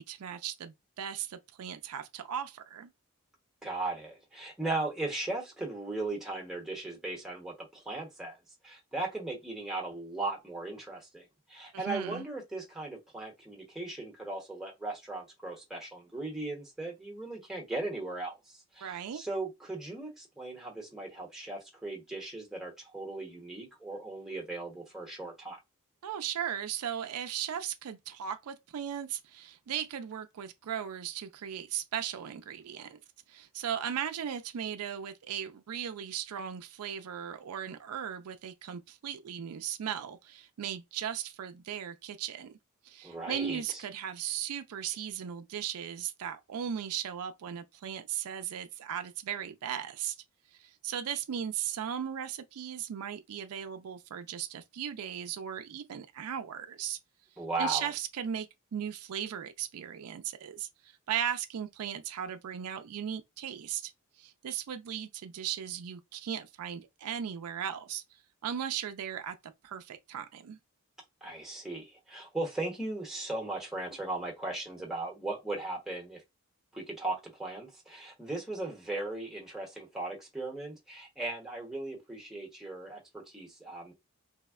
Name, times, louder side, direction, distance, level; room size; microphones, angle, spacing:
voice 1, 0.0-2.9 11.7-12.3 18.8-19.2 26.0-33.0 33.3-42.5 42.8-50.1 50.6-57.0 57.6-63.9 64.2-68.0 68.4-70.6, right 9 dB, 80° right, 0.4 m, -37 dB
voice 2, 3.6-8.4 8.6-11.2 11.5-25.6 43.0-43.8 57.4-57.9 71.2-76.2 76.7-83.9, right 2 dB, ahead, 0.8 m, -37 dB
3.4 x 2.0 x 2.3 m
head